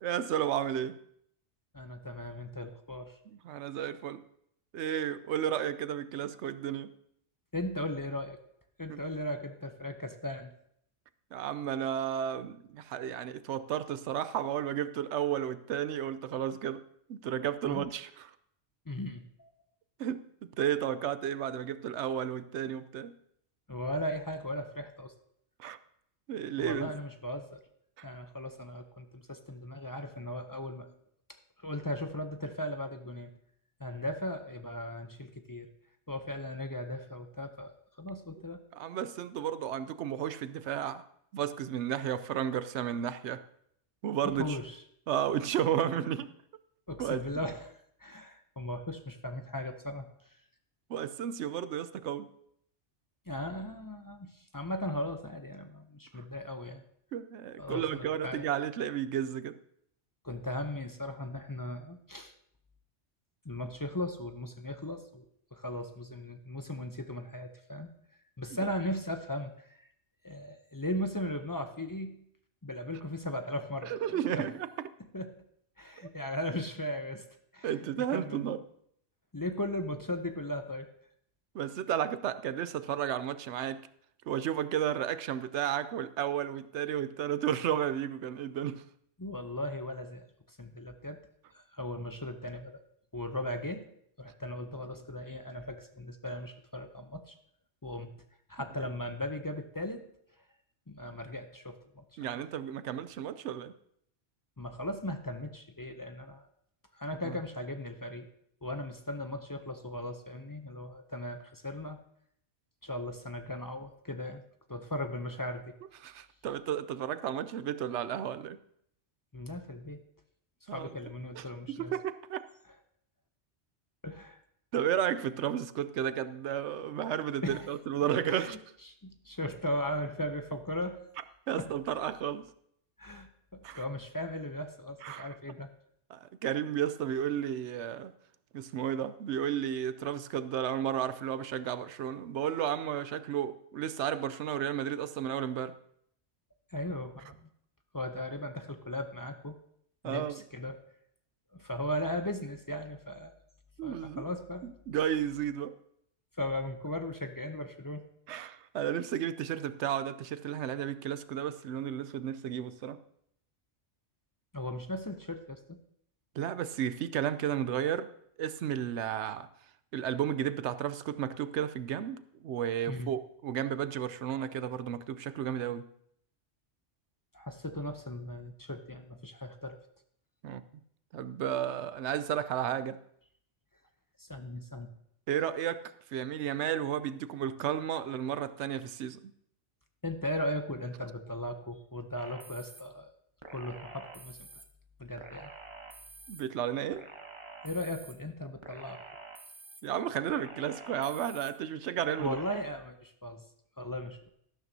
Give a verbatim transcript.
يا سلام، عامل ايه؟ انا تمام، انت إيه الاخبار؟ انا زي الفل. ايه، قول لي رأيك كده بالكلاسيكو الدنيا. انت قول لي ايه رايك انت قول لي رايك انت في كسبان. يا عم انا ح- يعني اتوترت الصراحة، بأول ما جبته الاول والتاني قلت خلاص كده انت ركبت مم. الماتش. مم. انت ايه توقعت ايه بعد ما جبته الاول والتاني وبتاع؟ ولا اي حاجه، ولا فرحت اصلا. إيه ليه والله بس؟ انا مش بهزر. يعني خلاص انا كنت مسيستم دماغي، عارف ان هو اول ما قلت هشوف ردة الفعل بعد الجونين هندافع يبقى هنشيل كتير. هو فعلا رجع دافع وبتاع، فخلاص قلت لا. يا عم بس انتوا برضو عندكم وحوش في الدفاع، فاسكيز من ناحية وفران جارسيا من ناحية، وبرضه تش... وحوش. اه وتشاوميني اقسم بالله. هم وحوش مش فاهمين حاجه بصراحه. واسنسيو برضه يا اسطى قوي. آه، عامة خلاص عادي، انا مش متضايق قوي يعني. كل ما خلاص. الكاميرا تيجي عليه تلاقيه بيجز كده. كنت همي الصراحة إن إحنا الماتش يخلص والموسم يخلص وخلاص، موسم الموسم ونسيته من حياتي، فاهم. بس أنا نفسي أفهم، آه، ليه الموسم اللي بنقع فيه بنقابلكم فيه سبعة آلاف مرة؟ مش فاهم. يعني أنا مش فاهم يا اسطى. انت تهنت طب النار. ليه كل الماتشات دي كلها طيب؟ بس انت انا كنت كان نفسي اتفرج على الماتش معاك واشوفك كده الرياكشن بتاعك، والاول والتاني والتالت والرابع بيجوا كان ايه الدنيا. والله ولا زال، أقسم بالله بجد. أول ما الشوط التاني بدأ والرابع جه، رحت أنا قلت خلاص كده، إيه، أنا فاكس بالنسبة لي، أنا مش هتفرج على الماتش. وقمت حتى لما مبابي جاب التالت ما ما رجعتش شفت الماتش. يعني انت ما كملتش الماتش ولا ايه؟ ما خلاص ما اهتمتش ليه، لان انا انا كده كده اه. مش عاجبني الفريق، وانا مستني الماتش يخلص وخلاص، فاهمني، اللي هو تمام خسرنا ان شاء الله السنه الجايه نعوض كده يعني. كنت بتفرج بالمشاعر دي. طب انت انت اتفرجت على الماتش في البيت ولا على القهوه ولا ايه؟ لا، في البيت. صحابي اه. كلموني قلت لهم مش نازل. طب ايه رايك في ترافيس سكوت كده؟ كان محاربة الدنيا في وسط المدرجات. شفت هو عامل فيها بيفكرها. يا اسطى مطرقع خالص. هو مش فاهم ايه اللي بيحصل اصلا، مش عارف ايه ده. كريم يا اسطى بيقول لي آه، اسمه ايه ده، بيقول لي ترافيس سكوت ده اول مره اعرف اللي هو بيشجع برشلونه. بقول له يا عم شكله لسه عارف برشلونه وريال مدريد اصلا من اول امبارح. ايوه. هو تقريبا دخل كولاب معاكو، اه. لبس كده، فهو لقى بيزنس يعني ف... فخلاص بقى. جاي يزيد بقى. فبقى من كبار مشجعين برشلونة. انا نفسي اجيب التيشيرت بتاعه ده، التيشيرت اللي احنا لعبنا بيه الكلاسيكو ده، بس اللون الاسود نفسي اجيبه الصراحه. هو مش نفس التيشيرت يا اسطى؟ لا بس في كلام كده متغير، اسم ال الالبوم الجديد بتاع ترافيس سكوت مكتوب كده في الجنب أمم. وفوق وجنب بادج برشلونه كده برضه مكتوب، شكله جامد قوي. حسيته نفس التيشيرت يعني، مفيش حاجة اختلفت. طب آه، انا عايز اسالك على حاجه. ثانية ثانية. ايه رايك في يميل يامال وهو بيديكم الكلمه للمره التانيه في السيزون؟ انت ايه رأيك والانتر بتطلعكوا وتضيع لكم يا اسطى كل طموحاتكم الموسم ده؟ بجد يعني. بيطلع لنا ايه؟ ايه رأيك والانتر بتطلعكوا؟ يا عم خلينا في الكلاسيكو يا عم، احنا انت مش بتشجع ريال مدريد؟ والله أنا مش بهزر، والله مش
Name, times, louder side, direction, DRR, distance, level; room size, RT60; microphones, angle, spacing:
voice 1, 0.0-1.0 3.3-4.2 4.7-6.9 8.9-9.0 11.3-16.8 17.1-18.3 20.0-23.1 25.6-25.8 26.3-26.9 28.0-28.1 38.8-41.1 41.3-43.4 44.0-44.6 45.1-46.3 47.0-47.2 50.9-52.3 56.1-56.2 57.1-59.6 73.8-74.7 77.6-78.6 81.5-83.8 84.3-88.8 102.2-103.7 107.2-107.4 116.0-118.6 120.7-120.9 121.4-122.5 124.7-128.6 131.5-132.5 133.6-133.8 135.0-135.3 136.1-138.1 138.5-145.7 150.0-150.4 153.8-154.2 154.6-155.8 158.3-163.0 166.4-168.1 168.4-169.5 169.9-175.8 180.4-180.6 181.1-183.0 185.3-189.3 196.3-197.1 199.8-202.4, right 10 dB, 80° right, 13 dB, 0.9 m, -33 dB
voice 2, 1.7-3.1 7.5-8.4 8.8-10.5 17.7-17.9 18.9-19.5 23.7-25.1 26.6-27.6 28.0-30.9 31.6-33.3 33.8-35.7 36.1-37.7 38.0-38.6 44.2-44.8 46.9-47.7 48.0-50.1 53.3-56.8 57.6-58.5 60.2-62.3 63.4-65.3 65.5-67.9 68.4-69.9 70.2-72.2 72.6-74.5 75.1-75.4 75.8-77.3 77.5-77.7 78.0-78.5 79.3-80.9 89.2-91.2 91.5-92.8 93.1-93.9 94.2-97.4 97.8-98.1 98.5-100.0 100.9-102.3 104.6-106.5 106.9-108.3 108.6-112.0 112.8-114.4 114.7-115.7 119.3-120.0 120.6-121.9 124.0-124.4 127.4-127.7 128.3-128.6 128.8-131.0 131.6-131.7 133.0-135.7 146.7-147.3 147.9-149.6 150.0-150.8 151.6-153.3 153.8-154.7 156.4-158.0 164.5-165.8 172.9-173.1 177.3-179.8 184.2-184.9 190.0-193.1 193.5-194.5 195.0-195.5 197.6-199.0 202.2-203.4 203.8-204.3, left 1 dB, 25° left, 6 dB, 0.5 m, -37 dB
sound 1, 192.2-192.8 193.4-194.6 195.2-196.4 196.9-198.1 198.6-199.8 200.3-201.5 202.0-202.6, right 3 dB, 25° right, 0.9 m, -48 dB
12.5 x 12.0 x 2.8 m, 0.70 s
omnidirectional pair, 1.2 m